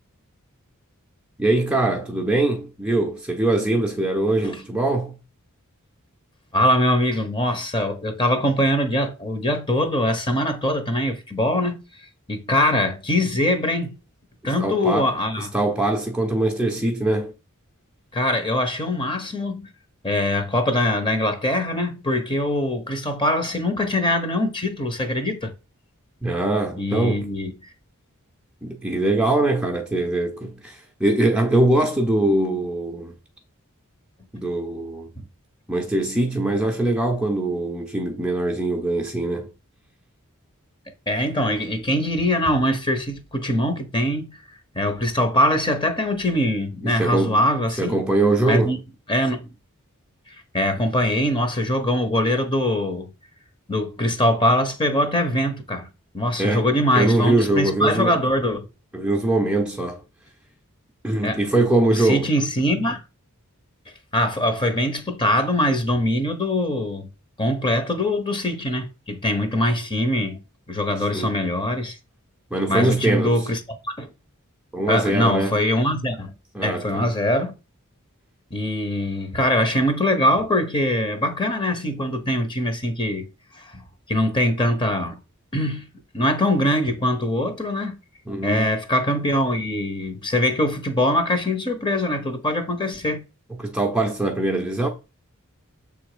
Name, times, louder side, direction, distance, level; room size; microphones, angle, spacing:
voice 1, 1.4-5.2 14.4-17.3 26.2-27.3 28.6-33.1 34.3-35.1 35.7-39.5 46.8-47.5 47.8-48.8 56.4-56.7 56.9-58.2 58.9-60.0 61.0-62.3 71.1-71.3 72.5-73.5 74.7-75.6 76.5-77.0 88.3-88.7 93.6-94.9, right 2 dB, 5° right, 0.7 m, -22 dB
voice 2, 6.5-12.0 12.3-13.9 14.4-15.5 18.1-19.7 20.0-25.5 26.8-27.5 35.2-35.3 41.1-44.4 44.7-48.0 48.4-48.8 49.1-49.5 50.3-53.1 53.7-55.9 56.1-58.7 61.2-63.0 64.1-67.1 67.4-70.4 70.7-72.0 72.7-74.1 74.9-76.3 76.6-77.5 78.5-83.3 83.5-85.2 85.5-85.9 86.1-87.9 88.4-93.2, left 1 dB, 25° left, 1.1 m, -22 dB
7.0 x 3.5 x 5.0 m
head